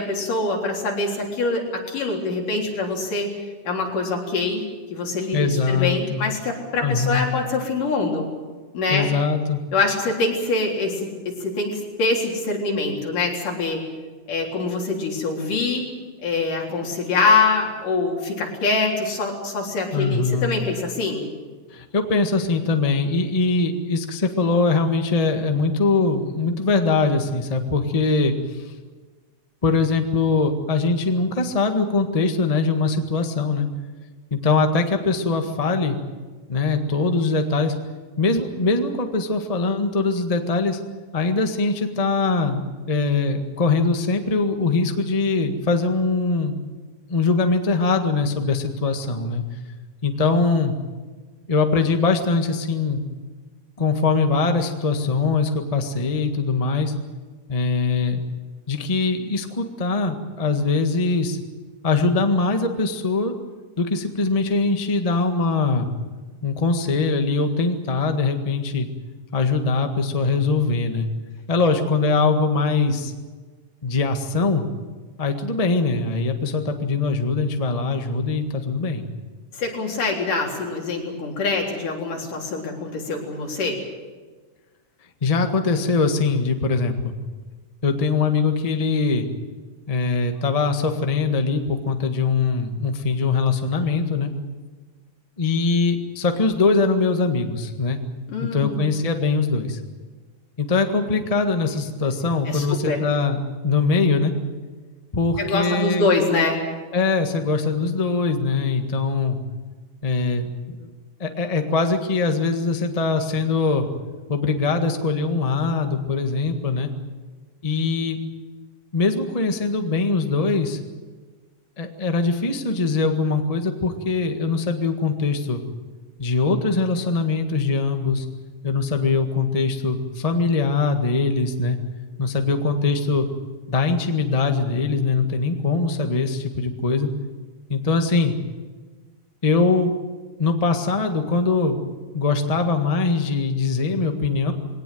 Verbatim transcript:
a pessoa para saber se aquilo aquilo, de repente, para você é uma coisa ok, que você lida super bem, Exato. mas que para a pessoa Aham. pode ser o fim do mundo, né. Exato. Eu acho que você tem que ser esse esse você tem que ter esse discernimento, né, de saber, eh, como você disse, ouvir, eh, aconselhar ou ficar quieto, só só ser aquele você Aham. também pensa assim? Eu penso assim também. E e isso que você falou é realmente é é muito muito verdade, assim, sabe, porque, por exemplo, a gente nunca sabe o contexto, né, de uma situação, né. Então até que a pessoa fale, né, todos os detalhes, mesmo mesmo com a pessoa falando todos os detalhes, ainda assim a gente tá, eh, correndo sempre o o risco de fazer um um julgamento errado, né, sobre a situação, né. Então, eu aprendi bastante, assim, conforme várias situações que eu passei e tudo mais, eh, de que escutar, às vezes, ajuda mais a pessoa do que simplesmente a gente dar uma um conselho ali ou tentar, de repente, ajudar a pessoa a resolver, né. É lógico, quando é algo mais de ação, aí tudo bem, né, aí a pessoa tá pedindo ajuda, a gente vai lá, ajuda e tá tudo bem. Você consegue dar, assim, um exemplo concreto de alguma situação que aconteceu com você? Já aconteceu, assim, de, por exemplo, eu tenho um amigo que ele, eh, estava sofrendo ali por conta de um um fim de um relacionamento, né, e só que os dois eram meus amigos, né, então eu Hum. conhecia bem os dois. Então é complicado nessa situação É quando você super. tá no meio, né, Você gosta dos porque dois, né? é, você gosta dos dois, né, então, eh, é é é quase que às vezes você tá sendo obrigado a escolher um lado, por exemplo, né, e mesmo conhecendo bem os dois, e era difícil dizer alguma coisa, porque eu não sabia o contexto de outros relacionamentos de ambos, eu não sabia o contexto familiar deles, né, não sabia o contexto da intimidade deles, né, não tem nem como saber esse tipo de coisa. Então, assim, eu no passado, quando gostava mais de dizer minha opinião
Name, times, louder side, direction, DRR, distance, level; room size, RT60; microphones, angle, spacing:
voice 1, 0.0-3.3 3.7-4.6 4.9-8.3 8.7-9.1 9.7-13.8 14.3-15.9 16.2-21.2 79.5-83.8 98.3-98.9 102.5-103.0 105.4-106.6, left 3 dB, 85° left, 0 dB, 5.3 m, -24 dB
voice 2, 5.3-6.2 6.8-7.2 8.9-9.6 19.9-20.5 21.7-28.7 29.6-33.7 34.3-36.0 36.5-37.7 38.2-40.8 41.1-46.6 47.1-49.4 50.0-50.8 51.5-53.0 53.8-56.9 57.5-58.2 58.7-61.4 61.8-63.3 63.8-65.9 66.4-68.9 69.3-71.1 71.5-73.1 73.8-74.6 75.2-79.1 85.2-87.1 87.8-89.3 89.9-94.3 95.4-98.0 98.4-99.8 100.6-103.4 103.6-104.3 105.1-106.1 106.9-109.4 110.0-110.5 110.8-110.9 111.2-113.9 114.3-116.9 117.6-118.2 118.9-120.8 121.8-125.6 126.2-128.2 128.6-131.8 132.2-133.3 133.7-137.1 137.7-138.3 139.4-139.9 140.4-141.8 142.1-144.5, left 4 dB, 25° left, 5 dB, 0.8 m, -22 dB
22.0 x 18.5 x 9.3 m, 1.4 s
omnidirectional pair, 3.6 m